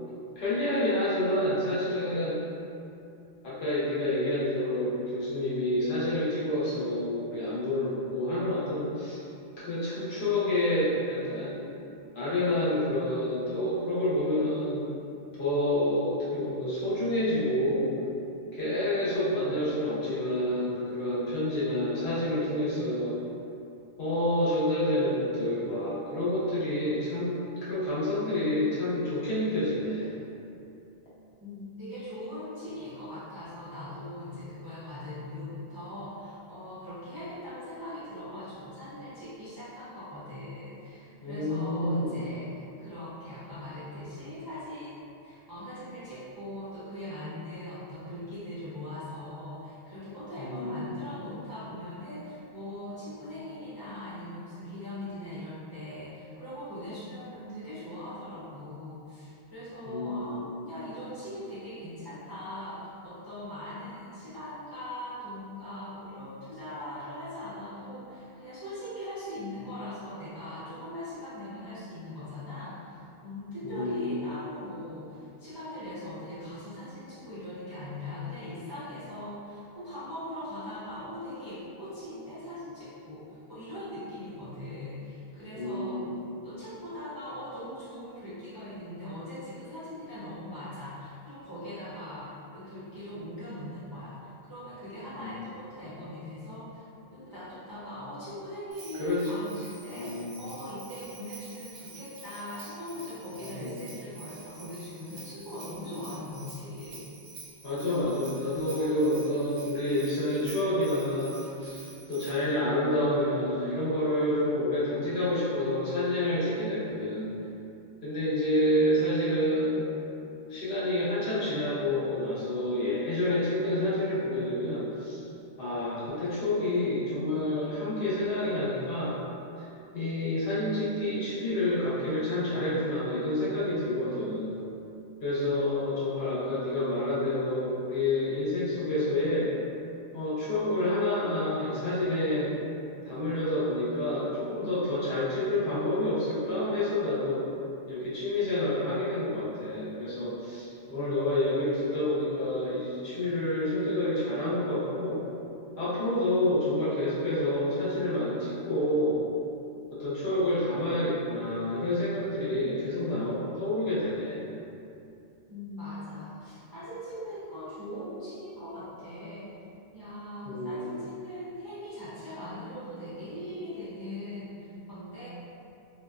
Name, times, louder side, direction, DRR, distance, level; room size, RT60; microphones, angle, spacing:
voice 1, 0.4-2.4 3.4-9.2 9.6-11.6 12.1-14.9 15.4-17.9 18.5-23.2 24.0-30.1 41.2-42.2 50.4-50.9 59.8-60.5 73.6-74.2 85.5-86.2 95.2-95.3 99.0-99.2 100.0-100.4 103.4-103.8 107.6-111.8 112.1-117.4 118.0-119.8 120.5-125.2 125.6-129.2 129.6-129.7 129.9-134.6 135.2-139.5 140.1-142.5 143.0-147.4 147.9-155.2 155.8-159.2 160.0-164.4 170.4-171.0, left 1 dB, 65° left, -10 dB, 1.0 m, -28 dB
voice 2, 31.4-45.0 45.2-86.0 86.4-96.8 97.1-107.1 165.5-169.5 169.9-175.3, left 1 dB, 35° right, -13 dB, 0.4 m, -40 dB
Bell, 98.7-112.5, right 4 dB, 85° right, 0.9 m, -49 dB
2.5 x 2.2 x 2.3 m, 2.7 s
omnidirectional pair, 1.2 m